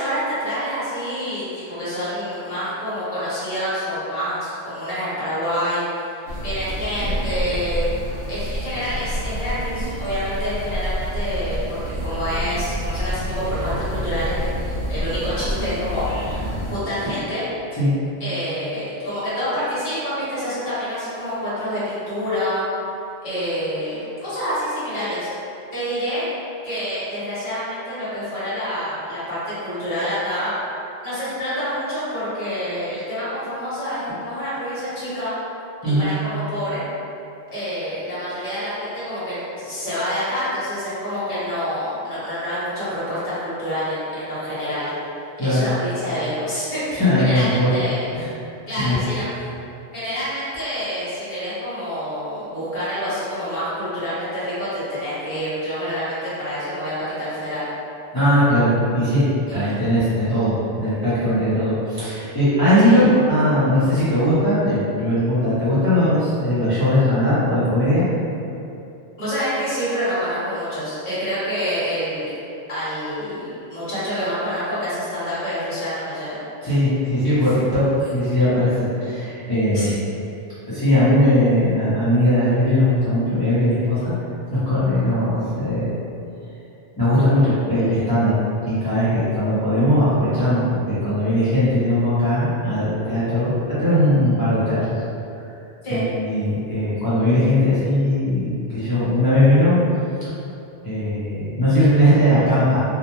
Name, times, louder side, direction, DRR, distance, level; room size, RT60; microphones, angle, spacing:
voice 1, 0.0-6.0 6.4-7.9 8.3-16.1 16.7-17.5 18.2-22.6 23.2-25.3 25.7-26.3 26.6-30.6 31.0-35.3 35.9-36.8 37.5-44.9 45.4-46.8 47.2-48.1 48.7-49.2 49.9-57.7 59.5-59.8 62.8-63.0 69.2-72.3 72.7-76.5 79.7-79.9 95.8-96.0, equal, 45° left, -11 dB, 1.2 m, -27 dB
sound 1, 6.3-16.8, equal, 75° right, 0.9 m, -28 dB
voice 2, 45.4-45.7 46.9-47.8 48.1-48.3 48.8-49.0 58.1-59.2 59.5-68.1 76.6-77.9 78.1-80.0 80.7-84.1 84.5-85.9 87.0-88.3 88.6-95.0 95.9-99.8 100.8-102.8, left 1 dB, 25° left, -14 dB, 0.6 m, -19 dB
2.5 x 2.1 x 2.9 m, 2.7 s
omnidirectional pair, 1.2 m